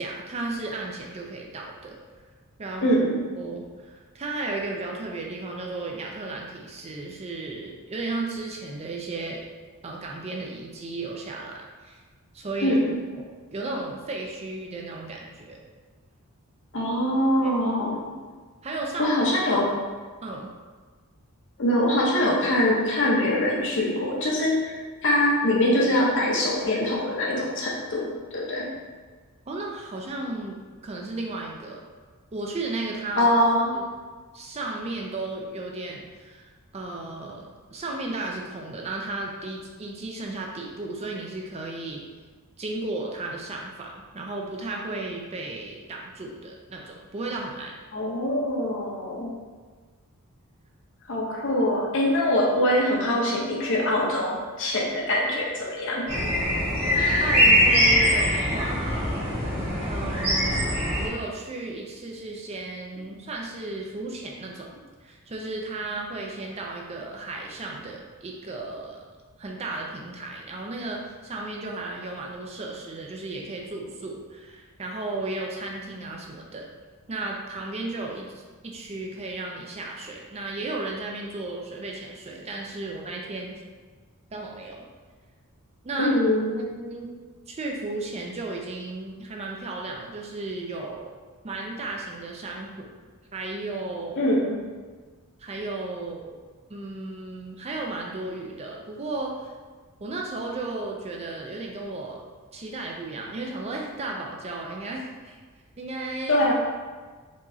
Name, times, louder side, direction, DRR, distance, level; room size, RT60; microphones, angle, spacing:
voice 1, 0.0-2.0 2.6-2.9 3.4-9.4 9.8-12.0 12.3-12.8 13.2-15.6 17.4-17.5 18.6-19.2 20.2-20.5 29.5-31.8 32.3-33.3 33.7-33.8 34.3-36.5 36.7-42.0 42.6-47.7 57.2-59.3 59.8-60.6 61.0-64.7 65.0-69.0 69.4-76.7 77.1-83.6 84.3-84.8 85.8-86.2 86.5-87.1 87.5-91.1 91.4-92.9 93.3-94.2 95.4-96.3 96.7-99.5 100.0-102.2 102.5-105.4 105.8-106.5, right 2 dB, 30° right, 0 dB, 0.4 m, -34 dB
voice 2, 2.8-3.2 12.6-13.0 16.7-18.1 19.0-19.8 21.6-24.7 25.0-28.7 33.2-33.8 47.9-49.3 51.1-56.0 86.0-86.5 94.2-94.6 106.3-106.5, left 1 dB, 60° left, -2 dB, 0.8 m, -23 dB
sound 1, 56.1-61.1, equal, 80° right, 1.4 m, -22 dB
4.5 x 3.0 x 2.7 m, 1.4 s
head